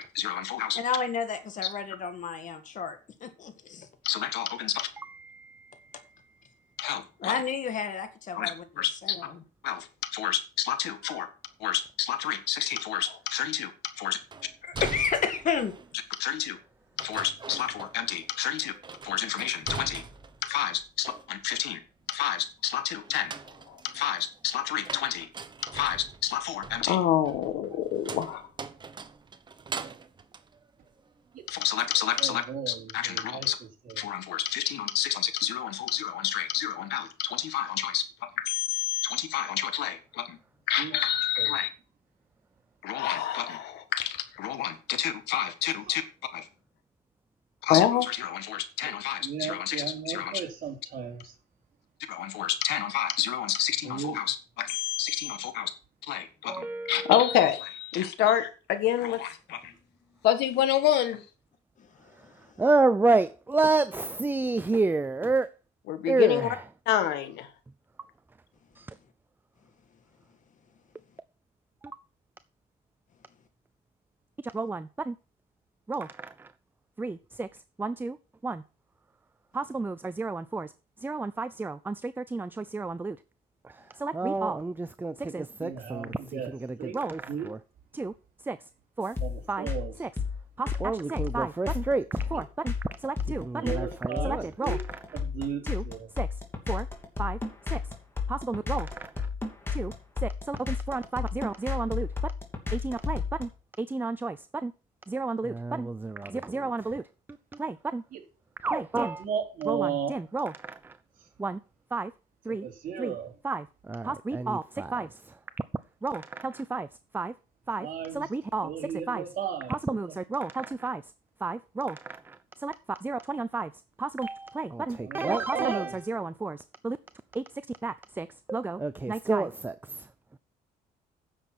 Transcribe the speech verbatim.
Zero on full house. And I only know that because I read it on my um, chart. Select all open spot. Hell. Well, I knew you had it. I could tell by what you were saying. twelve. Fours. Slot two. Four. Fours. Slot three. sixteen. Fours. thirty-two. Fours. thirty-two. Fours. Slot four. Empty. thirty-two. Fours. Information. twenty. Fives. Slot one. fifteen. Fives. Slot two. ten. Fives. Slot three. twenty. Fives. Slot four. Empty. Oh. Select, select, select. Action rolls. Four on fours. Fifteen on six on six. Zero on full. Zero on straight. Zero on ballot. Twenty-five on choice. Button. Twenty-five on choice. Play. Button. Play. Roll one. Button. Roll one. To two. Five. Two. Two. Five. Possible oh. Zero on fours. Ten on fives. Yeah, zero on sixes. Yeah, zero on sometimes. Zero on fours. Ten on five. Zero on sixteen on full house. Button. Sixteen on full house. Play. Button. Okay. We start again with Fuzzy one oh one. All right, let's see here. We're beginning with nine. Roll one button. Roll. Three, six, one, two, one. Possible moves are zero on fours, zero on five, zero on straight, thirteen on choice, zero on balut. Select read all. I'm just gonna take Sixes. a six and let's see if we can get a good roll. Four. Two, six, four, five, six. Possible or we six, can five, go for a straight. Four, button. Select two, button. Selected, roll. Two, six, four, five, six. Possible move, roll. Two, six, so opens four on five, zero, zero on balut, but eighteen on play, button. eighteen on choice, button. Zero on balut, button. We'll zero, zero, zero on a balut. Play, button. Play, dimmed. Roll one, dim, roll. One, five, three, three, five. Right, Pause, read all, six fives. Roll, held two fives, five. Five. Fives. Select read all. Six at fives. Five. Possible moves are roll. Held two fives. Five. Roll. Select five. Zero. Twenty on fives. Possible play I'll button. Possible moves are zero on fours. Balut. Eight sixty back. Six. Logo. Okay. Night still at six.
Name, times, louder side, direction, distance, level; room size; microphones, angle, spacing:
voice 1, 0.0-0.8 4.0-4.9 6.8-7.3 8.3-8.5 8.8-8.9 9.6-11.3 11.6-13.7 14.0-14.2 16.2-16.6 17.0-18.7 19.0-20.0 20.4-21.8 22.1-23.3 23.7-25.3 25.7-28.4 31.5-33.6 34.0-38.1 38.4-40.4 40.7-41.7 42.8-46.0 46.3-46.5 47.6-50.3 52.1-55.7 56.1-59.7 60.2-61.2 65.9-66.5 66.9-67.5, left 11 dB, 80° left, 1.6 m, -28 dB
voice 2, 0.7-3.9 7.2-9.4 14.0-14.1 14.6-15.7 61.8-62.3, left 6 dB, 50° left, 1.9 m, -31 dB
voice 3, 5.0-6.0 11.1-11.2 56.5-57.3 62.6-65.5 66.1-66.6 68.8-68.9 74.4-75.1 75.9-76.5 77.0-77.5 77.8-78.2 78.4-78.6 79.5-80.7 81.0-83.2 83.6-86.2 86.5-87.6 87.9-88.1 88.4-88.6 89.0-89.2 89.5-89.7 90.0-90.1 90.6-92.7 93.0-94.8 95.6-95.8 96.2-96.3 96.7-96.9 97.2-97.4 97.7-97.8 98.3-99.3 99.7-99.9 100.2-102.3 102.7-103.5 103.8-104.7 105.1-107.0 107.5-108.0 108.6-109.2 109.7-110.9 111.4-111.6 111.9-112.1 112.5-112.7 113.0-113.1 113.4-115.2 116.0-116.9 117.1-117.3 117.7-117.9 118.1-118.7 119.1-119.2 119.7-121.0 121.4-123.7 124.0-126.6 126.8-127.0 127.3-127.4 127.8-130.1, right 3 dB, 10° right, 0.5 m, -30 dB
sound 1, 14.3-15.9 17.0-18.3 18.6-20.5 20.8-21.6 23.0-31.3 31.7-32.3, right 5 dB, 25° right, 1.2 m, -42 dB
voice 4, 32.2-33.5 33.8-34.0 40.8-40.9 41.4-41.6 45.9-46.0 48.8-48.9 49.2-51.3 53.8-54.2 85.3-86.5 86.8-87.0 87.3-87.5 89.2-89.9 92.3-92.4 93.6-94.8 95.1-96.1 108.1-108.2 109.2-110.1 112.6-113.3 117.8-118.3 118.6-119.7 125.0-125.9, right 8 dB, 55° right, 3.5 m, -35 dB
sound 2, 89.2-103.4, left 5 dB, 15° left, 2.8 m, -32 dB
10.0 x 7.3 x 6.1 m
cardioid pair, 110°, 17 cm